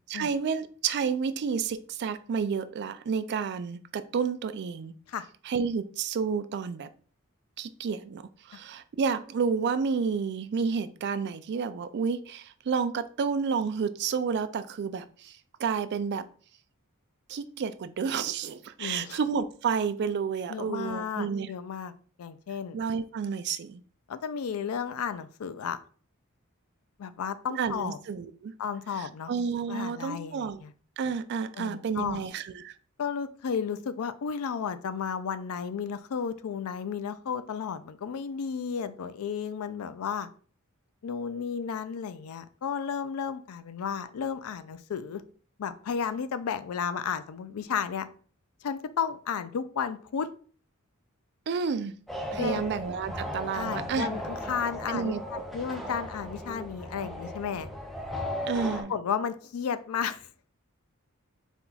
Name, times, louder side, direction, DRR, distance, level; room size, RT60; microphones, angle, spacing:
voice 1, 0.1-4.9 5.5-6.9 7.6-8.2 8.5-16.2 17.3-21.5 22.7-23.8 27.6-28.5 29.0-30.6 31.0-32.7 51.5-51.9 52.3-54.1 54.9-55.2 58.5-58.9, right 6 dB, 50° right, 11 dB, 0.3 m, -30 dB
voice 2, 18.8-19.2 20.5-22.8 24.1-25.8 27.0-28.0 28.6-29.3 29.7-30.7 31.6-32.2 33.0-40.3 41.0-45.2 45.6-48.1 48.6-50.3 52.4-52.6 53.5-57.7 58.9-60.3, left 7 dB, 80° left, 12 dB, 0.4 m, -33 dB
sound 1, 52.1-58.8, equal, ahead, 0.5 m, -36 dB
4.3 x 2.3 x 3.9 m, 0.43 s
head